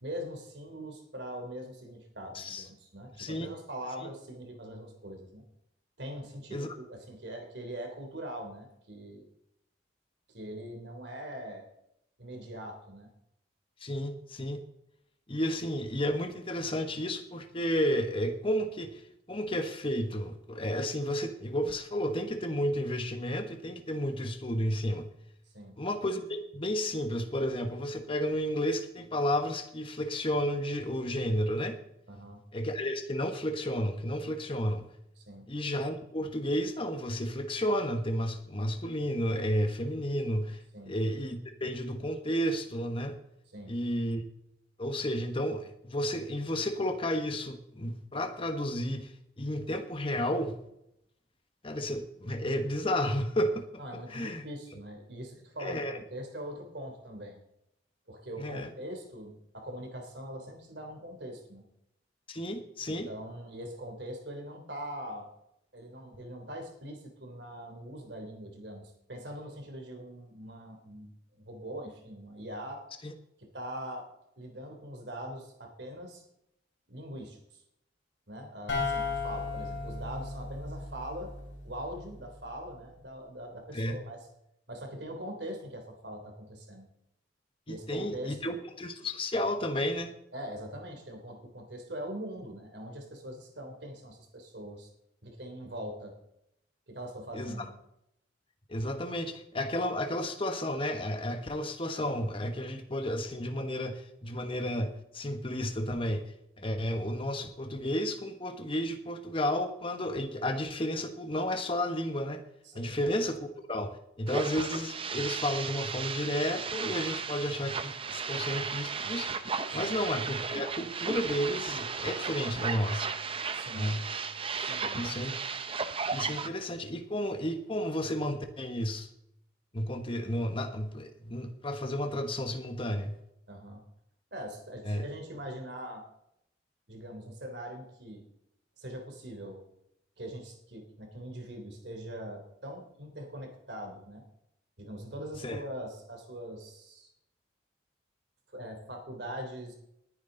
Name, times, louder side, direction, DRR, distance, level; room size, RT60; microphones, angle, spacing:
voice 1, 0.0-5.4 6.0-9.2 10.3-11.7 12.2-13.1 25.5-25.8 32.1-32.4 35.2-35.5 40.7-40.9 43.5-43.8 53.8-57.4 58.1-61.6 62.9-65.3 65.7-72.8 73.4-74.1 74.4-76.2 76.9-77.6 78.3-81.3 81.6-84.3 84.7-86.9 87.7-88.5 90.3-94.9 95.2-96.1 96.9-97.7 112.6-113.0 119.7-120.0 123.5-123.9 124.6-125.1 133.5-133.8 134.3-136.0 136.9-138.2 138.8-139.6 140.2-144.2 144.8-147.1 148.5-149.8, equal, 60° right, 4 dB, 3.2 m, -42 dB
voice 2, 3.2-3.5 6.5-6.7 13.8-14.6 15.3-19.0 19.3-25.1 25.8-31.8 32.5-34.9 35.5-40.6 40.9-43.1 43.7-44.2 44.8-49.1 49.4-50.6 51.6-53.8 54.1-54.4 55.6-56.0 58.4-58.7 62.3-63.1 73.0-73.1 83.7-84.0 87.7-90.1 97.3-97.5 98.7-106.2 106.6-112.4 112.7-119.3 119.7-123.1 123.7-124.0 124.9-125.4 126.1-129.1 129.7-133.2 134.8-135.0 145.4-145.6, equal, 30° left, 6 dB, 1.3 m, -32 dB
sound 1, 78.7-82.3, left 4 dB, 70° left, 5.8 m, -36 dB
sound 2, 114.3-126.5, right 5 dB, 30° right, 0.6 m, -35 dB
19.5 x 9.9 x 3.9 m, 0.79 s
head